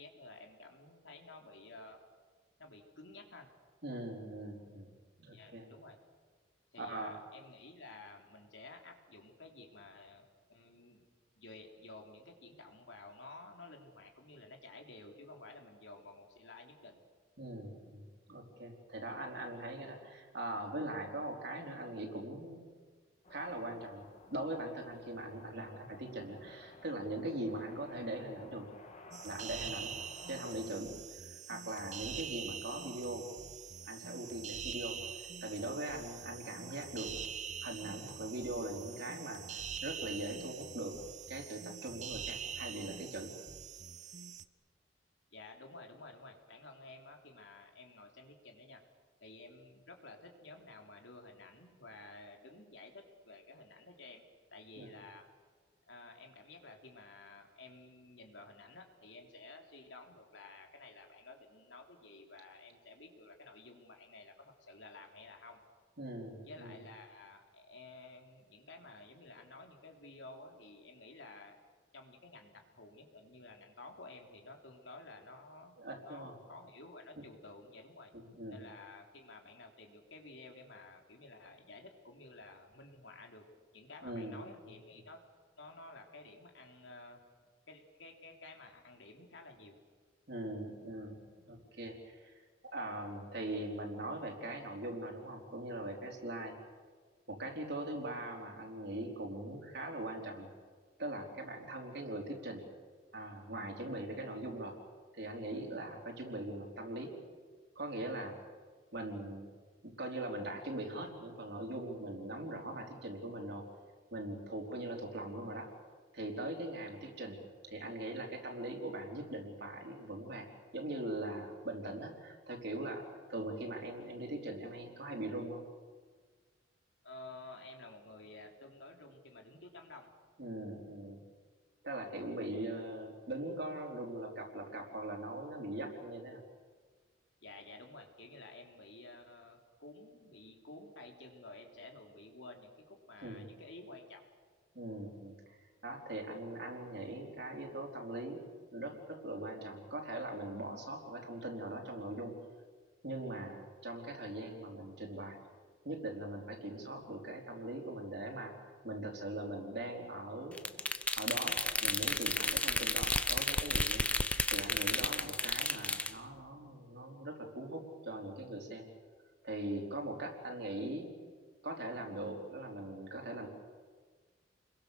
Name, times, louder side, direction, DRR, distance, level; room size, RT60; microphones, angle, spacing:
voice 1, 0.0-2.0 2.6-3.5 5.3-6.0 6.7-11.1 11.4-17.0 45.3-48.8 49.2-54.2 54.5-55.3 55.9-65.6 66.4-71.6 71.9-75.7 76.0-78.1 78.5-83.5 83.7-85.2 85.6-87.2 87.7-89.8 127.0-130.1 137.4-144.2, left 2 dB, 90° left, 3 dB, 3.7 m, -53 dB
voice 2, 3.8-4.9 5.2-5.7 6.8-7.2 17.4-22.7 23.3-28.7 29.2-29.9 30.3-33.2 33.8-35.0 35.4-37.1 37.6-41.0 41.3-43.3 54.8-55.0 66.0-66.8 75.8-76.3 78.1-78.6 84.0-84.4 90.3-92.3 92.7-96.6 97.3-100.5 101.0-102.6 103.1-104.8 105.1-107.1 107.7-108.4 108.9-109.5 109.8-113.6 114.1-115.7 116.1-117.4 117.7-120.5 120.7-123.0 123.3-125.6 130.4-131.2 131.8-136.4 143.2-143.5 144.7-145.6 145.8-148.4 148.7-152.3 153.0-155.4 155.8-158.5 158.8-160.6 161.2-168.9 169.4-171.1 171.6-173.5, right 1 dB, 65° right, 1 dB, 4.4 m, -41 dB
sound 1, 23.2-30.6, left 3 dB, 40° left, 2.0 m, -56 dB
sound 2, 29.1-44.4, right 8 dB, 40° right, 0.7 m, -45 dB
sound 3, 160.6-166.1, left 2 dB, 5° left, 0.7 m, -33 dB
30.0 x 22.0 x 7.0 m, 1.5 s
head